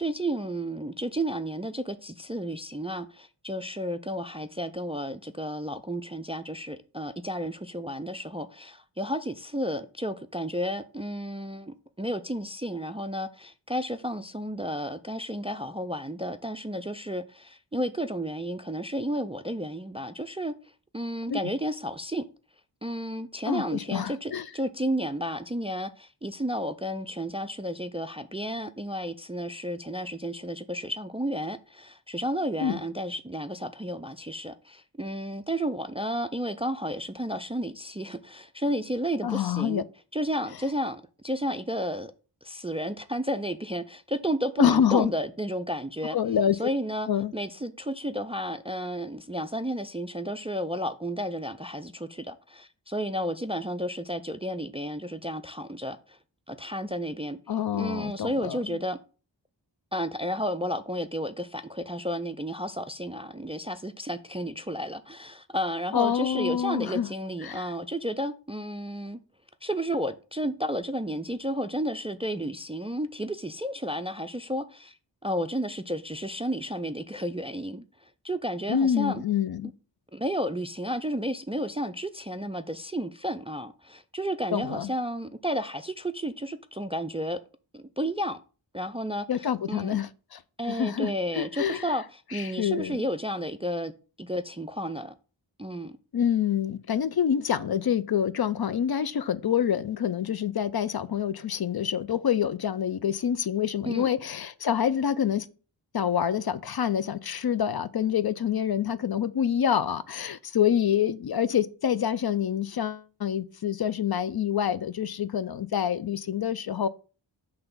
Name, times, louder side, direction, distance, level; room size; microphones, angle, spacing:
voice 1, 0.0-20.6 20.9-22.3 22.8-39.8 40.1-42.1 42.4-46.2 46.6-56.2 56.5-57.4 57.8-59.0 59.9-69.2 69.6-75.0 75.2-77.8 78.2-79.2 80.1-87.4 87.7-88.4 88.7-90.0 90.6-93.9 94.2-95.1 95.6-96.0 103.8-104.1, equal, 15° right, 0.3 m, -32 dB
voice 2, 23.5-24.5 32.6-32.8 39.2-39.8 44.6-45.1 46.1-46.6 47.1-47.3 57.5-58.8 65.9-67.1 67.4-67.6 78.7-79.7 84.5-84.9 89.3-90.4 90.7-91.8 92.3-93.1 96.1-105.5 105.9-116.9, left 9 dB, 55° left, 0.5 m, -27 dB
5.9 x 3.3 x 5.3 m
wide cardioid pair, 55°, 45 cm